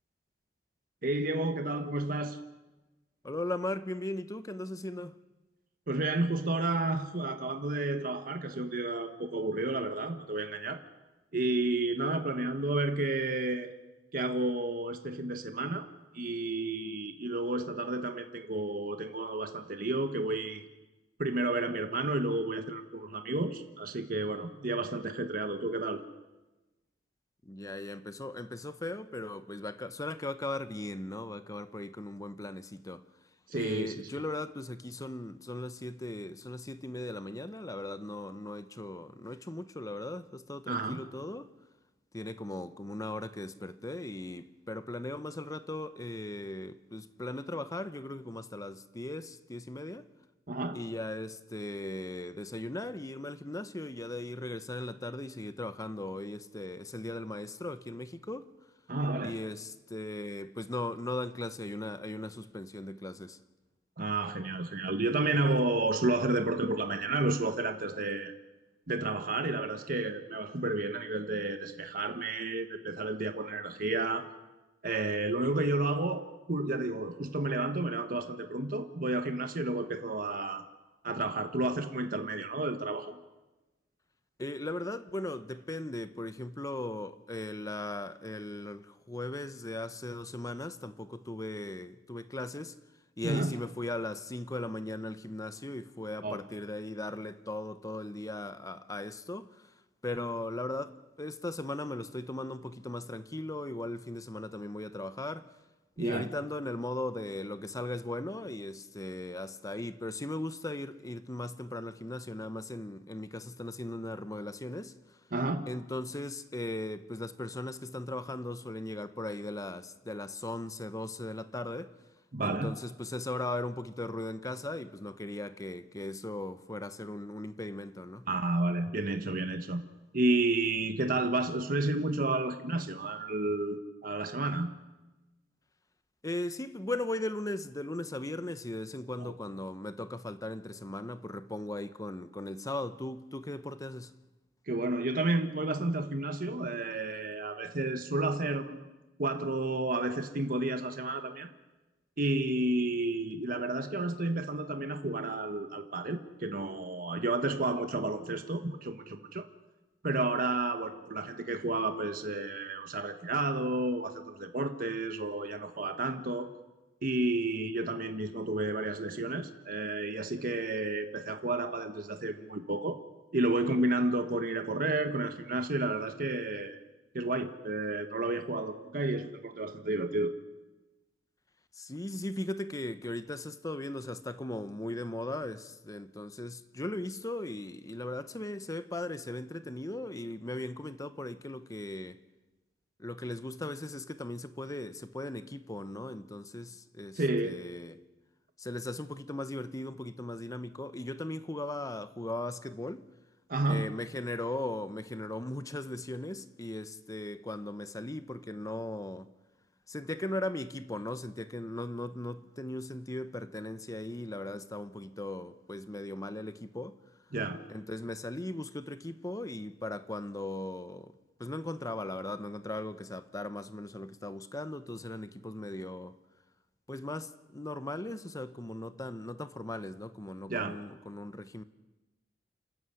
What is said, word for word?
Hey Diego, ¿qué tal? ¿Cómo estás? Hola, hola Mark, bien, bien. ¿Y tú qué andas haciendo? Pues bien, justo ahora acabando de trabajar, que ha sido un día un poco aburrido, la verdad, no te voy a engañar. Y nada, planeando a ver qué, qué hago este fin de semana. Y, y luego esta tarde también tengo, tengo bastante lío, que voy primero a ver a mi hermano y luego voy a cenar con unos amigos. Así que bueno, día bastante ajetreado. ¿Tú qué tal? Ya, ya empezó, empezó feo, pero pues va a, ca- suena que va a acabar bien, ¿no? Va a acabar por ahí con un buen planecito. Sí, sí, Eh, yo sí. la verdad, pues aquí son, son las siete, son las siete y media de la mañana. La verdad no, no he hecho, no he hecho mucho, la verdad. Ha estado tranquilo Ajá. todo. Tiene como, como una hora que desperté y, pero planeo más al rato, eh, pues planeo trabajar, yo creo que como hasta las diez, diez y media. Y Ajá. ya este, desayunar y irme al gimnasio y ya de ahí regresar en la tarde y seguir trabajando. Hoy este es el Día del Maestro aquí en México Ah, y vale. este, pues no, no dan clase, hay una, hay una suspensión de clases. Ah, genial, genial. Yo también hago, suelo hacer deporte por la mañana, lo suelo hacer antes de, de trabajar y la verdad es que me va súper bien a nivel de despejarme, de empezar el día con energía. Eh, lo único que yo lo hago, ju- ya te digo, justo me levanto, me levanto bastante pronto, voy al gimnasio y luego empiezo a, a trabajar. Tú lo haces como intermedio, ¿no? Del trabajo. Eh, la verdad, bueno, depende. Por ejemplo, eh, la- el jueves de hace dos semanas tampoco tuve, tuve clases y ahí sí me Ajá. fui a las cinco de la mañana al gimnasio y fue a Oh, partir de ahí darle todo, todo el día a, a esto. Pero la verdad, esta semana me lo estoy tomando un poquito más tranquilo. Igual el fin de semana también voy a trabajar. Y ahorita ya. ando en el modo de lo que salga es bueno y este, hasta ahí. Pero sí me gusta ir, ir más temprano al gimnasio. Nada más en, en mi casa están haciendo unas remodelaciones. Ajá. Entonces, eh, pues las personas que están trabajando suelen llegar por ahí de las, de las once doce de la tarde. Vale. Entonces, pues a esa hora va a haber un poquito de ruido en casa y pues no quería que, que eso fuera a ser un, un impedimento, ¿no? Ah, vale, bien hecho, bien hecho. ¿Y qué tal? ¿Vas, sueles ir mucho al gimnasio al- a la semana? Eh, sí, pues, bueno, voy de lunes, de lunes a viernes y de vez en cuando cuando me toca faltar entre semana, pues repongo ahí con, con el sábado. ¿Tú, tú qué deporte haces? Qué bueno, yo también voy bastante al gimnasio. Eh, a veces suelo hacer cuatro, a veces cinco días a la semana también. Y, y la verdad es que ahora estoy empezando también a jugar al, al pádel, que no, yo antes jugaba mucho a baloncesto, mucho, mucho, mucho, pero ahora, bueno, pues la gente que jugaba pues eh, o se ha retirado o hace otros deportes o ya no juega tanto y yo también mismo tuve varias lesiones eh, y así que empecé a jugar a pádel desde hace muy poco y lo voy combinando con ir a correr, con el gimnasio y la verdad es que, que es guay. Eh, no lo había jugado nunca y es un deporte bastante divertido. Sí, sí, sí, fíjate que, que ahorita se ha estado viendo, o sea, está como muy de moda, este, entonces yo lo he visto y, y la verdad se ve, se ve padre, se ve entretenido y me habían comentado por ahí que lo que, lo que les gusta a veces es que también se puede, se puede en equipo, ¿no? Entonces, Sí. este, se les hace un poquito más divertido, un poquito más dinámico y yo también jugaba, jugaba básquetbol. eh, Ajá. me generó, me generó muchas lesiones y este, cuando me salí porque no, sentía que no era mi equipo, ¿no? Sentía que no, no, no tenía un sentido de pertenencia ahí y la verdad estaba un poquito, pues medio mal el equipo. Ya. Entonces me salí, busqué otro equipo y para cuando, pues no encontraba, la verdad, no encontraba algo que se adaptara más o menos a lo que estaba buscando, todos eran equipos medio pues más normales, o sea, como no tan, no tan formales, ¿no? Como no con Ya. un, con un régimen.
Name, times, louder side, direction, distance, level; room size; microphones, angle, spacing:
voice 1, 1.0-2.4 5.9-10.8 11.3-13.7 14.1-15.9 16.1-20.7 21.2-26.0 33.5-34.1 40.7-41.0 50.5-50.8 58.9-59.3 64.0-68.3 68.9-74.3 74.8-80.6 81.0-83.2 93.2-93.5 96.2-96.4 106.0-106.3 115.3-115.7 122.3-122.7 128.3-129.8 130.1-134.7 139.2-139.3 144.7-148.9 149.2-151.5 152.2-159.5 160.0-166.5 167.0-173.0 173.3-176.8 177.1-180.3 197.2-197.6 203.5-203.9 217.3-217.6 230.5-230.8, right 2 dB, 55° right, 1.2 m, -31 dB
voice 2, 3.2-5.2 27.4-33.1 33.5-41.5 42.1-50.1 50.7-58.5 59.2-63.4 84.4-92.8 93.2-99.8 100.0-105.5 106.0-115.0 115.7-122.0 122.4-128.3 136.2-144.1 181.7-192.2 193.0-198.0 198.6-203.1 203.7-209.3 209.9-217.0 217.7-221.1 221.4-226.2 226.9-231.6, left 1 dB, 20° left, 0.8 m, -38 dB
28.0 x 13.0 x 8.3 m
head